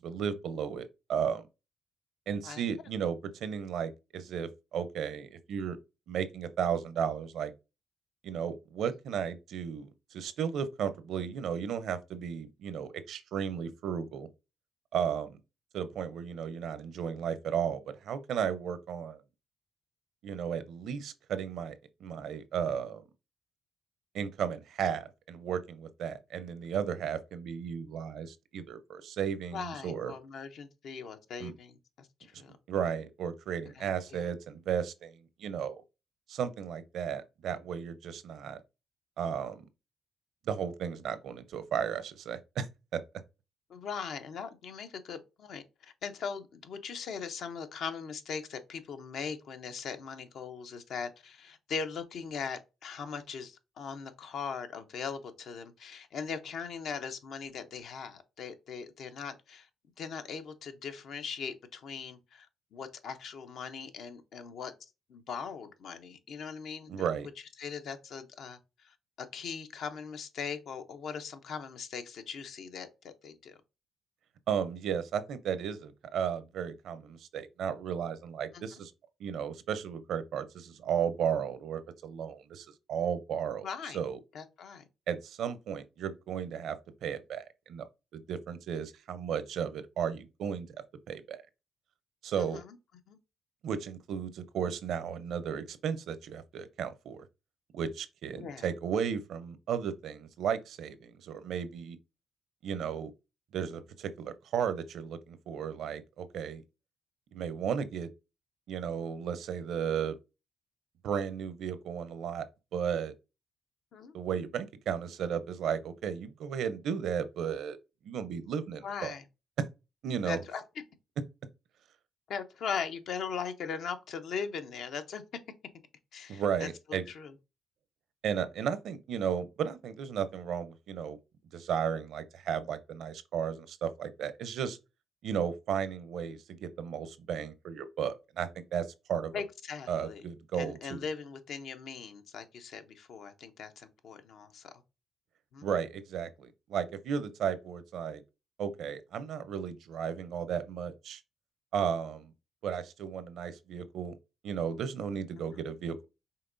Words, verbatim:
but live below it. Um, and see it, you know, pretending like as if, okay, if you're making a thousand dollars, like, you know, what can I do to still live comfortably? You know, you don't have to be, you know, extremely frugal, um, to the point where, you know, you're not enjoying life at all. But how can I work on, you know, at least cutting my my um income in half and working with that, and then the other half can be utilized either for savings Right, or or emergency or mm, savings, that's s- true. right, or creating Good idea. assets, investing, you know, something like that. That way you're just not um the whole thing's not going into a fire, I should say. Right, and that you make a good point. And so would you say that some of the common mistakes that people make when they're setting money goals is that they're looking at how much is on the card available to them and they're counting that as money that they have. They they they're not they're not able to differentiate between what's actual money and and what's borrowed money. You know what I mean? Uh, Right. Would you say that that's a, a a key common mistake, or, or what are some common mistakes that you see that that they do? Um, yes, I think that is a co uh, very common mistake, not realizing, like, this Mhm. is, you know, especially with credit cards, this is all borrowed, or if it's a loan, this is all borrowed. Right, So, that's right. at some point, you're going to have to pay it back, and the the difference is how much of it are you going to have to pay back. So, Mhm, mhm. which includes, of course, now another expense that you have to account for, which can Yeah. take away from other things like savings, or maybe, you know, there's a particular car that you're looking for. Like, okay, you may want to get, you know, let's say the brand new vehicle on the lot, but Mhm. the way your bank account is set up is like, okay, you go ahead and do that, but you're gonna be living in the car, Right. you know. That's right. That's right. You better like it enough to live in there. That's Right. that's so Ex- true. and I- and I think, you know, but I think there's nothing wrong with, you know, desiring like to have like the nice cars and stuff like that. It's just, you know, finding ways to get the most bang for your buck, and I think that's part of a a Exactly. good And goal and too. living within your means, like you said before. I think that's important also. Mhm. Right, exactly. Like, if you're the type where it's like, "Okay, I'm not really driving all that much, um, but I still want a nice vehicle," you know, there's no need to go get a vehicle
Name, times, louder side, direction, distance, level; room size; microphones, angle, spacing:
voice 1, 0.0-1.4 2.3-5.8 6.1-7.5 8.2-14.3 14.9-15.4 15.7-19.2 20.2-21.7 22.0-23.0 24.1-30.1 31.4-31.5 32.3-35.8 36.3-38.6 39.2-39.6 40.5-42.7 42.9-43.0 66.9-67.3 74.5-78.9 79.2-83.7 83.9-84.2 85.1-86.8 87.0-87.8 88.1-90.7 91.1-91.4 92.2-92.6 93.6-97.2 97.7-102.0 102.6-103.1 103.5-106.6 107.3-108.1 108.7-110.1 111.0-112.5 112.7-113.1 114.1-117.8 118.0-119.1 119.6-119.7 120.0-120.4 126.3-127.0 128.2-131.2 131.5-134.8 135.2-139.4 139.9-141.0 145.6-148.2 148.6-151.2 151.7-152.3 152.6-154.2 154.4-156.1, right 8 dB, 75° right, 0.6 m, -34 dB
voice 2, 29.5-32.6 33.8-34.2 43.7-59.7 60.0-64.7 65.1-67.1 67.6-73.6 78.5-78.6 83.6-84.0 84.3-84.8 92.4-92.8 93.1-93.2 98.4-98.7 113.9-114.1 118.8-119.2 120.3-120.6 122.3-125.2 126.1-126.7 127.1-127.3 139.3-140.2 140.5-144.7 145.5-145.7 155.4-155.5, left 6 dB, 70° left, 0.7 m, -40 dB
5.6 x 3.6 x 2.6 m
cardioid pair, 90°, 0 cm